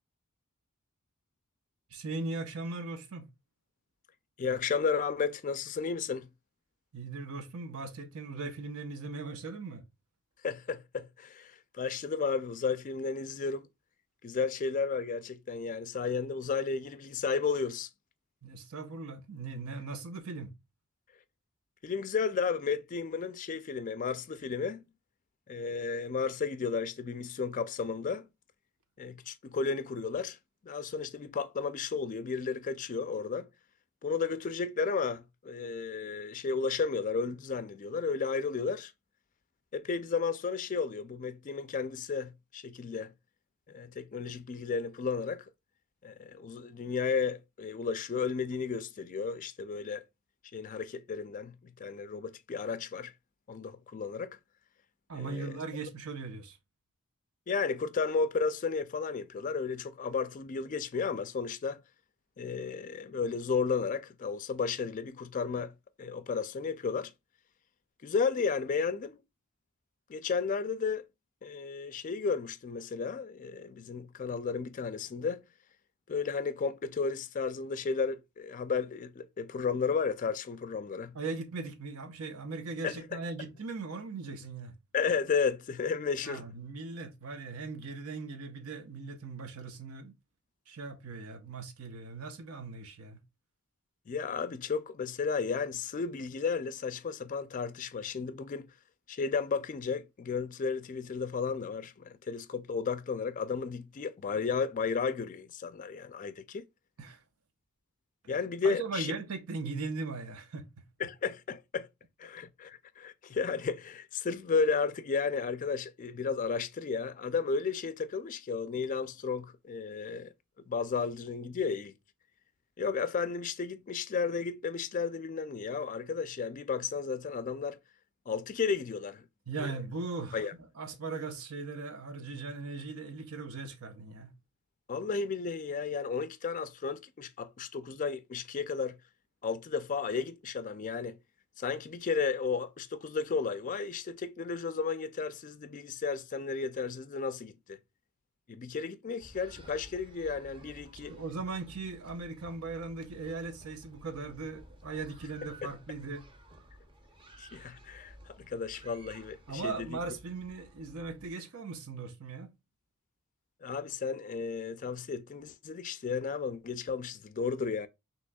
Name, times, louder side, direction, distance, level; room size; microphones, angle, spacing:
voice 1, 1.9-3.3 6.9-9.8 18.4-20.5 55.1-56.6 81.1-84.7 86.2-90.1 90.7-93.2 107.0-107.2 108.6-110.8 129.5-130.4 130.8-134.3 151.1-156.2 159.5-162.5, right 3 dB, 90° right, 0.8 m, -39 dB
voice 2, 4.4-6.3 10.4-13.7 14.2-17.9 21.8-24.9 25.5-28.3 29.0-30.4 30.6-33.5 34.0-38.9 39.7-43.1 43.7-45.5 46.0-50.0 50.5-53.1 53.5-54.4 55.1-55.6 57.5-61.8 62.4-65.7 66.0-67.1 68.0-69.2 70.1-71.0 71.4-75.5 76.1-81.2 82.8-83.0 84.9-86.4 94.1-98.7 99.1-106.7 108.3-109.1 111.0-111.9 112.2-120.3 120.7-121.9 122.8-127.8 128.3-129.2 129.6-129.7 130.3-130.5 134.9-139.0 139.4-141.2 141.6-147.8 148.5-151.2 157.4-159.9 163.6-167.9, left 5 dB, 35° left, 0.4 m, -33 dB
sound 1, 149.2-161.3, right 1 dB, 25° right, 0.7 m, -54 dB
6.0 x 3.0 x 2.2 m
head